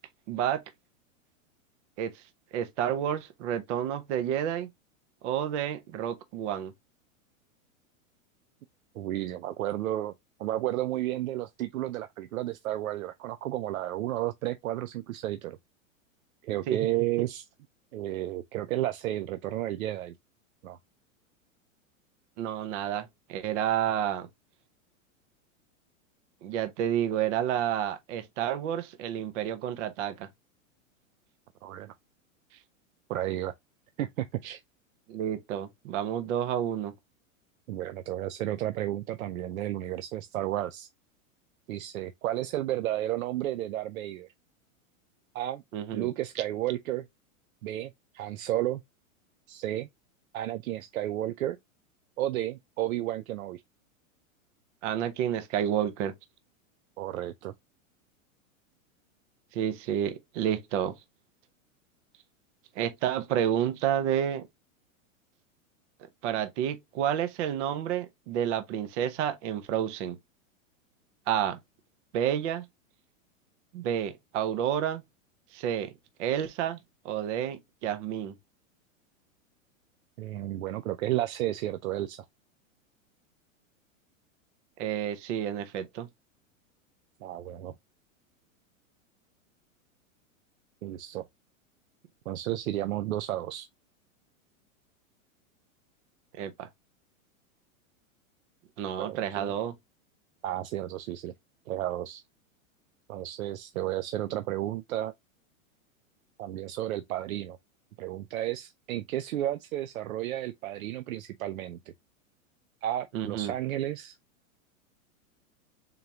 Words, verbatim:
back, it's Star Wars Return of the Jedi o de Rogue One. Uy, yo me acuerdo, no me acuerdo muy bien de los títulos de las películas de Star Wars. Yo las conozco como la uno, dos, tres, cuatro, cinco y seis, pero creo sí. que es eh, creo que es la seis, el Retorno del Jedi. No. No, nada. Era, ya te digo, era la Star Wars, el Imperio Contraataca. Bueno, por ahí va. Listo, vamos dos a uno. Bueno, te voy a hacer otra pregunta también del universo de Star Wars. Dice, ¿cuál es el verdadero nombre de Darth Vader? A. Ujú. Luke Skywalker. B. Han Solo. C. Anakin Skywalker. O D. Obi-Wan Kenobi. Anakin Skywalker. Correcto. Sí, sí, listo. Esta pregunta de para ti, ¿cuál es el nombre de la princesa en Frozen? A. Bella. B. Aurora. C. Elsa o D. Jasmine. Eh, bueno, creo que es la C, ¿cierto, Elsa? Eh, sí, en efecto. Ah, bueno, listo. Entonces iríamos dos a dos. Epa. No, tres a dos. Ah, cierto, sí, sí. tres a dos. Entonces te voy a hacer otra pregunta también sobre El Padrino. La pregunta es, ¿en qué ciudad se desarrolla El Padrino principalmente? A. Los Ujú. Ángeles.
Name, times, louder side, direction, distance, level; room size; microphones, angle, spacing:
voice 1, 0.3-0.6 2.0-2.1 2.5-4.7 5.2-6.7 16.7-16.8 17.2-17.3 22.4-24.3 26.4-30.3 35.1-36.9 45.7-46.1 54.8-56.1 59.5-61.0 62.8-64.5 66.2-70.2 71.3-71.6 72.1-72.6 73.7-75.0 75.5-75.9 76.2-76.8 77.0-78.3 84.8-86.1 96.3-96.7 98.8-99.7 113.1-113.5, right 10 dB, 60° right, 0.9 m, -30 dB
voice 2, 8.9-10.1 10.4-15.6 16.4-17.5 17.9-20.1 20.6-20.8 31.6-31.9 33.1-33.5 34.0-34.6 37.7-40.9 41.7-44.3 45.3-45.6 45.9-47.0 47.6-48.8 49.5-49.9 50.3-51.6 52.2-53.6 57.0-57.5 80.2-82.3 87.2-87.7 90.8-91.3 92.3-93.7 99.0-99.5 100.4-101.3 101.7-102.2 103.1-105.1 106.4-107.6 108.0-111.8 112.8-114.2, right 14 dB, 85° right, 0.6 m, -32 dB
3.8 x 3.5 x 2.8 m
hypercardioid pair, 125°, 41 cm